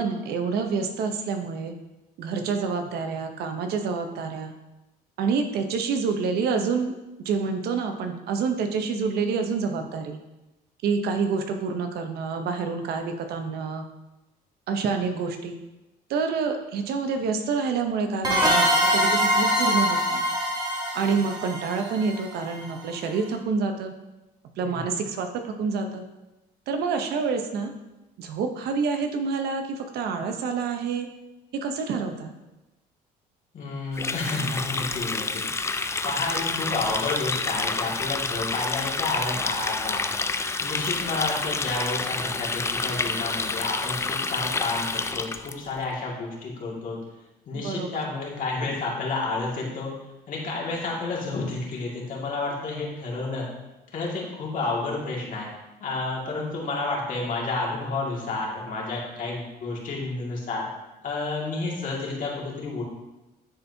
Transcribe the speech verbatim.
पण एवढं व्यस्त असल्यामुळे घरच्या जबाबदाऱ्या, कामाच्या जबाबदाऱ्या आणि त्याच्याशी जुडलेली अजून जे म्हणतो ना आपण, अजून त्याच्याशी जुडलेली अजून जबाबदारी, की काही गोष्ट पूर्ण करणं, बाहेरून काय विकत आणणं, अशा अनेक गोष्टी. तर अ, ह्याच्यामध्ये व्यस्त राहिल्यामुळे काय होतं माहिती का, कधी-कधी झोप पूर्ण होत नाही आणि मग कंटाळा पण येतो कारण आपलं शरीर थकून जातं, आपलं मानसिक स्वास्थ्य थकून जातं. तर मग अशा वेळेस ना, झोप हवी आहे तुम्हाला की फक्त आळस आला आहे, हे कसं ठरवता? अं, कसं झालं माहिती आहे का ते? पहा ही खूप अवघड गोष्ट आहे की आपल्याला झोप आली आणि त्या आळस आला आहे. निश्चित मला वाटतं ज्यावेळेस आहे ना दैनंदिन जीवनामध्ये आपण खूप सारं काम करतो, खूप साऱ्या अशा गोष्टी करतो. निश्चित बरोबर. त्यामुळे काही वेळेस आपल्याला आळस येतो आणि काही वेळेस आपल्याला झोप देखील येते. तर मला वाटतं हे ठरवणं खरंच एक खूप अवघड प्रश्न आहे. अ, परंतु मला वाटतंय माझ्या अनुभवानुसार, माझ्या काही गोष्टींनुसार अ, मी हे सहजरित्या कुठेतरी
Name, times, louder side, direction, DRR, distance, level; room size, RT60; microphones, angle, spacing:
voice 1, 0.0-1.7 2.2-4.5 5.2-6.9 7.2-10.2 10.8-13.9 14.7-15.6 16.1-20.2 20.9-23.9 24.6-26.1 26.7-27.7 28.2-31.1 31.6-32.3 47.5-48.0, right 5 dB, 70° right, 6 dB, 0.8 m, -27 dB
sound 1, 18.2-22.7, equal, 25° right, 1.3 m, -23 dB
voice 2, 24.6-25.0 33.5-35.4 36.0-40.1 40.6-47.0 47.5-49.9 50.3-53.5 53.9-55.5 55.8-60.6 61.0-62.8, left 3 dB, 50° left, -3 dB, 2.1 m, -30 dB
Water tap faucet, 33.9-45.5, left 3 dB, 15° left, 0.4 m, -29 dB
10.0 x 4.4 x 2.7 m, 1.0 s
cardioid pair, 110°, 17 cm